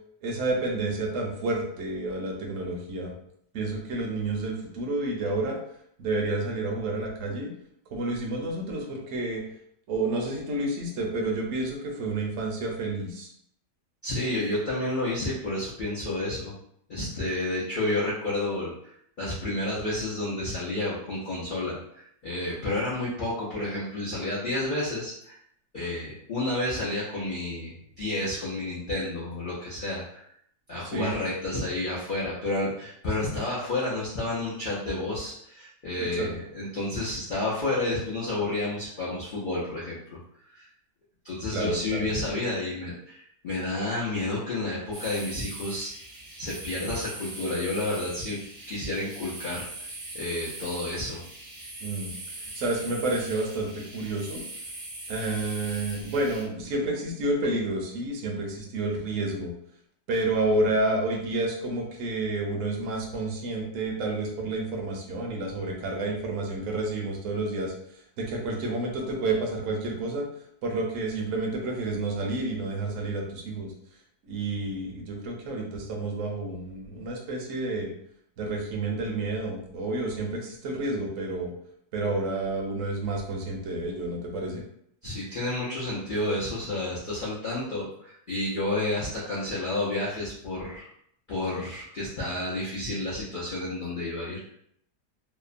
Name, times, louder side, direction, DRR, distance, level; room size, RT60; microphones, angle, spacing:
voice 1, 0.2-3.1 3.5-5.6 6.0-7.5 7.9-9.4 9.9-13.3 30.8-31.2 36.0-36.3 41.5-42.0 51.8-54.4 55.1-59.5 60.1-67.7 68.2-70.3 70.6-73.7 74.3-77.9 78.4-81.5 81.9-84.6, right 2 dB, 65° right, -1 dB, 0.8 m, -30 dB
voice 2, 14.0-16.5 16.9-25.4 25.7-30.3 30.7-40.2 40.5-40.7 41.2-45.9 46.4-48.4 48.7-49.7 50.1-51.2 85.0-90.9 91.3-94.5, left 2 dB, 80° left, -8 dB, 0.4 m, -30 dB
sound 1, 44.9-56.4, right 2 dB, 80° right, 0.3 m, -41 dB
2.8 x 2.1 x 2.5 m, 0.69 s
omnidirectional pair, 1.7 m